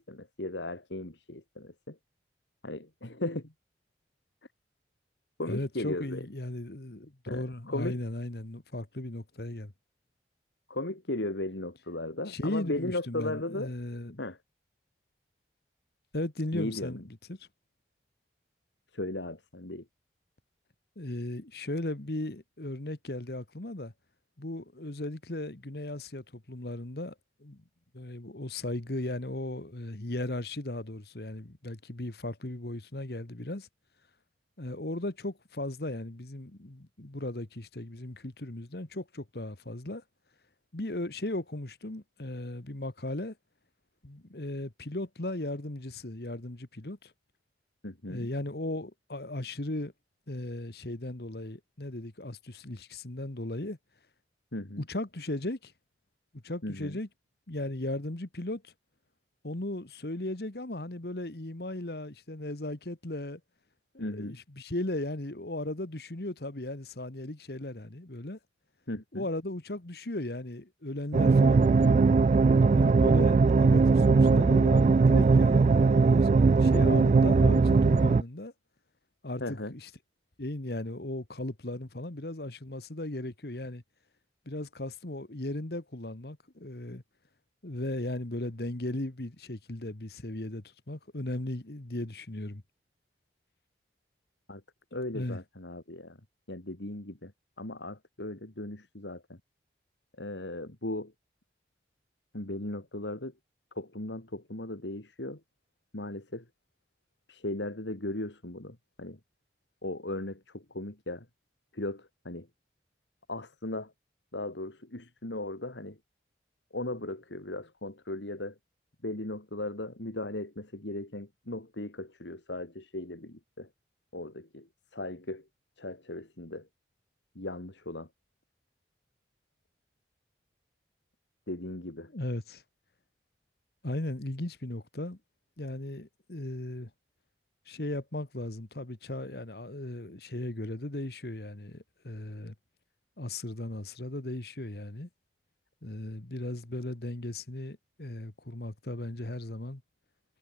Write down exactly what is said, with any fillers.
istemesi ya da erkeğin bir şey istemesi. Hani komik Evet, çok geliyor iyi böyle. yani, e, Ha, doğru, komik aynen aynen, farklı bir noktaya gel. komik geliyor belli noktalarda Şeyi ama belli duymuştum ben, noktalarda da e, ha, evet, dinliyorum, neyi sen diyorum? bitir. Söyle abi sen değil. E, şöyle bir örnek geldi aklıma da, bu özellikle Güney Asya toplumlarında böyle bu- o saygı, yani o e, hiyerarşi, daha doğrusu, yani belki bir farklı bir boyutuna geldi biraz. E, orada çok fazla, yani bizim buradaki işte bizim kültürümüzden çok çok daha fazla. Bir ö- şey okumuştum, e, bir makale, e, pilotla yardımcısı, yardımcı pilot. Hı E, hı. yani o a- aşırı e, şeyden dolayı, ne dedik, ast-üst ilişkisinden dolayı Hı hı. uçak düşecek, uçak Hı hı. düşecek. Yani yardımcı pilot onu söyleyecek ama hani böyle imayla, işte nezaketle, Hı e, hı. bir şeyle, yani o arada düşünüyor tabii, yani saniyelik şeyler, hani böyle. Hı O hı. arada uçak düşüyor, yani ölenler falan oluyor. Yani böyle negatif sonuçlar oluyor. Direkt yani o şey anında, acil durum anında Hı artık hı. işte şeyin, yani o kalıpların falan biraz aşılması da gerekiyor. Yani biraz kastım o yerinde kullanmak, e, ve yani böyle dengeli bir şekilde bir seviyede tutmak önemli diye düşünüyorum. Artık öyle Evet. zaten abi ya. Yani dediğin gibi. Ama artık öyle dönüştü zaten. Ee, bu belli noktalarda toplumdan topluma da değişiyor. Maalesef bir şeylerde de görüyorsun bunu. Hani o örnek çok komik ya. Pilot hani aslına daha doğrusu üstüne orada hani ona bırakıyor biraz kontrolü ya da belli noktalarda müdahale etmesi gereken noktayı kaçırıyor sadece şeyle birlikte. Oradaki saygı çerçevesinde yanlış olan dediğin gibi. Evet. Aynen, ilginç bir nokta. Yani e, şey yapmak lazım. Tabii çağ, yani a- e, şeye göre de değişiyor yani. E, asırdan asıra da değişiyor yani. E, biraz böyle dengesini e, kurmakta bence her zaman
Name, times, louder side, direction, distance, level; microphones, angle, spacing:
voice 1, 0.0-2.0 2.6-3.5 5.4-6.2 7.3-8.0 10.7-13.7 14.2-14.4 16.5-17.0 18.9-19.8 47.8-48.3 54.5-54.8 56.6-57.0 64.0-64.4 68.9-69.2 79.4-79.7 94.5-94.6 94.9-96.2 96.5-97.3 97.6-99.4 100.2-101.1 102.3-103.3 103.7-105.4 105.9-106.4 107.3-109.2 109.8-111.3 111.7-112.5 113.3-113.9 114.3-116.0 116.7-118.5 119.0-123.7 124.1-124.7 124.9-125.4 125.8-126.7 127.3-128.1 131.5-132.1, left 1 dB, 85° left, 2.9 m, -37 dB
voice 2, 5.5-9.7 12.3-14.2 16.1-17.5 21.0-23.9 24.4-27.1 27.4-27.6 27.9-33.7 34.6-40.0 40.7-43.3 44.0-47.1 48.1-49.9 50.3-53.8 54.8-55.7 56.4-57.1 57.5-58.7 59.4-63.4 63.9-68.4 69.1-72.0 72.7-78.5 79.2-79.9 80.4-83.8 84.4-87.0 87.6-92.6 95.1-95.4 132.1-132.6 133.8-135.2 135.6-136.9 137.7-142.5 143.2-145.1 145.8-149.8, left 1 dB, 60° left, 1.6 m, -37 dB
sound 1, 71.1-78.2, right 4 dB, 40° right, 0.3 m, -20 dB
head